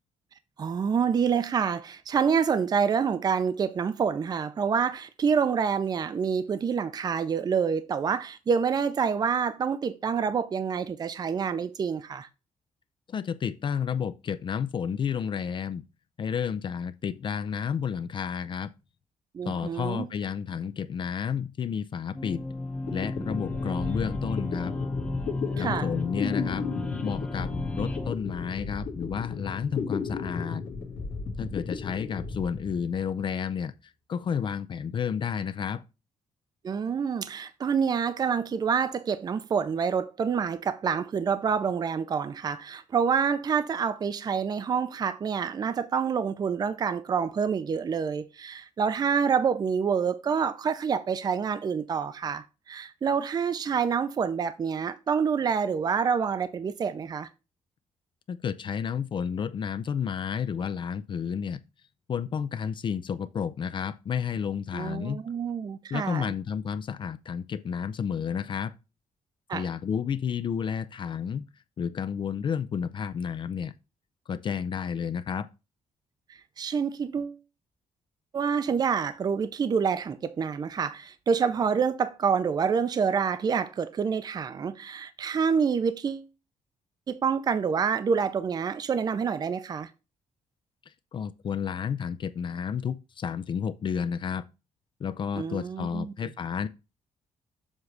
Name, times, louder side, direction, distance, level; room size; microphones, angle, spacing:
voice 1, 0.6-12.3 19.3-20.1 25.6-25.9 36.6-57.3 64.7-66.3 69.5-69.6 76.6-77.4 78.3-86.3 87.1-89.9 95.4-96.1, right 6 dB, 30° right, 0.5 m, -27 dB
voice 2, 13.1-15.8 16.2-18.7 19.4-22.5 22.9-24.8 25.6-26.7 27.0-30.6 31.4-35.8 58.3-61.6 62.1-65.2 65.9-68.7 69.5-71.5 71.8-73.7 74.3-75.5 90.9-94.5 95.0-96.7, left 7 dB, 40° left, 0.4 m, -31 dB
sound 1, 22.1-28.1, left 2 dB, 10° left, 0.8 m, -33 dB
sound 2, 22.6-22.7 22.9-33.3, left 5 dB, 70° left, 1.7 m, -35 dB
7.2 x 3.3 x 6.2 m
wide cardioid pair, 165°, 13 cm